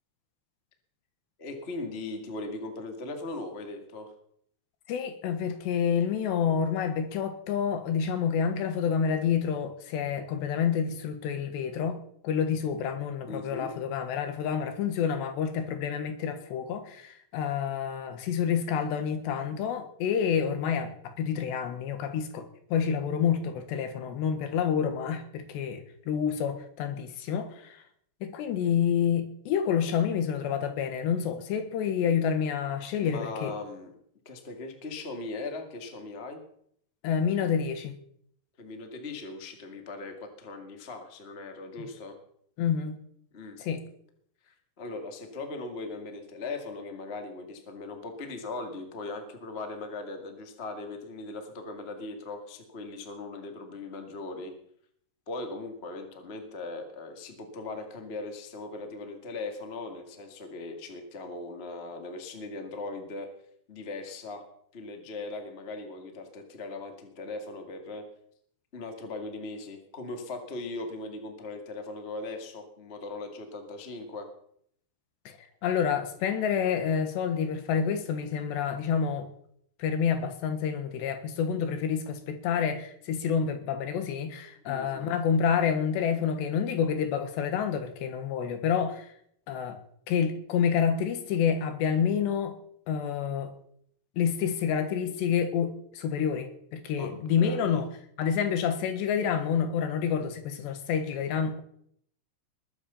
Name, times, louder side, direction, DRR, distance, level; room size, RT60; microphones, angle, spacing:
voice 1, 1.4-4.1 13.3-13.7 33.0-33.9 34.2-36.4 38.6-42.1 43.3-43.6 44.4-54.5 55.3-63.3 63.7-64.4 64.7-68.0 68.7-74.3 84.6-85.2 97.0-97.1 97.4-97.8, left 3 dB, 50° left, 5 dB, 0.7 m, -39 dB
voice 2, 4.9-12.0 12.2-27.8 28.2-33.5 37.0-38.0 41.8-41.9 42.6-43.0 43.6-43.8 75.3-75.4 75.6-79.3 79.8-89.1 89.5-89.8 90.1-92.5 92.9-93.5 94.2-97.9 98.2-101.6, left 7 dB, 75° left, 8 dB, 3.5 m, -28 dB
21.0 x 8.3 x 7.0 m, 0.68 s
omnidirectional pair, 5.3 m